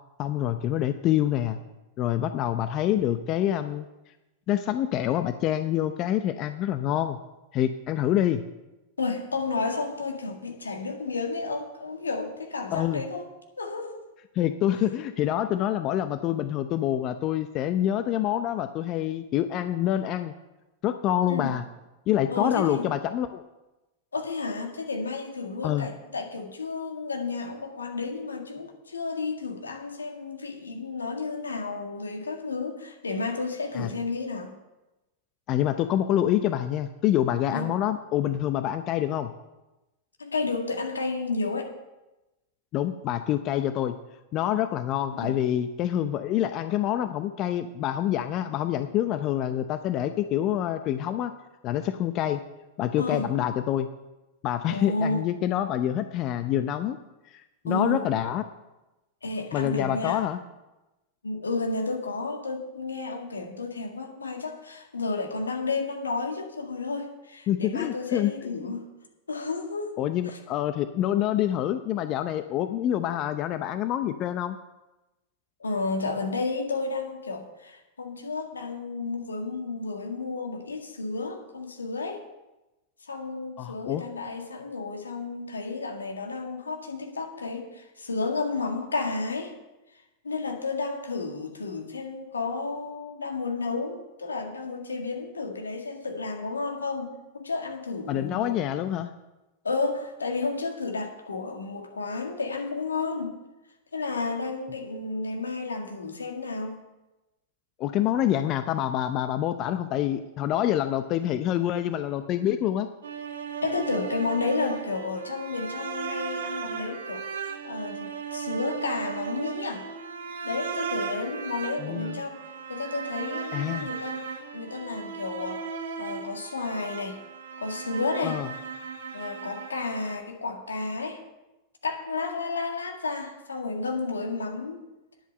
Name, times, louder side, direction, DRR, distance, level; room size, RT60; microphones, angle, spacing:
voice 1, 0.2-1.6 2.0-3.9 4.5-7.2 7.5-8.4 12.7-13.0 14.4-20.3 20.8-21.6 22.1-23.4 25.6-25.9 33.7-33.9 35.5-39.3 42.7-43.9 44.3-51.3 51.6-52.4 52.8-53.9 54.4-57.0 57.3-58.4 59.5-60.4 67.5-68.7 70.0-74.6 83.6-84.0 98.1-99.1 107.8-112.9 121.8-122.2 123.5-123.9 128.2-128.5, left 11 dB, 45° left, 10 dB, 0.7 m, -26 dB
voice 2, 9.0-13.2 13.6-14.0 21.3-21.5 22.3-22.8 24.1-34.5 37.5-37.7 40.2-41.7 45.1-45.3 53.0-53.3 54.7-55.2 57.7-58.1 59.2-60.2 61.2-68.8 69.3-69.9 70.3-70.4 75.6-82.2 83.1-89.5 90.2-98.8 99.6-103.3 103.9-106.8 113.6-117.2 117.6-119.8 120.4-122.4 122.7-125.6 126.0-127.2 127.6-128.4 129.1-131.2 131.8-134.8, left 3 dB, 90° left, 3 dB, 1.9 m, -32 dB
sound 1, 113.0-130.2, right 6 dB, 75° right, 1.3 m, -36 dB
10.5 x 8.2 x 6.6 m, 1.0 s
hypercardioid pair, 95°, 0 cm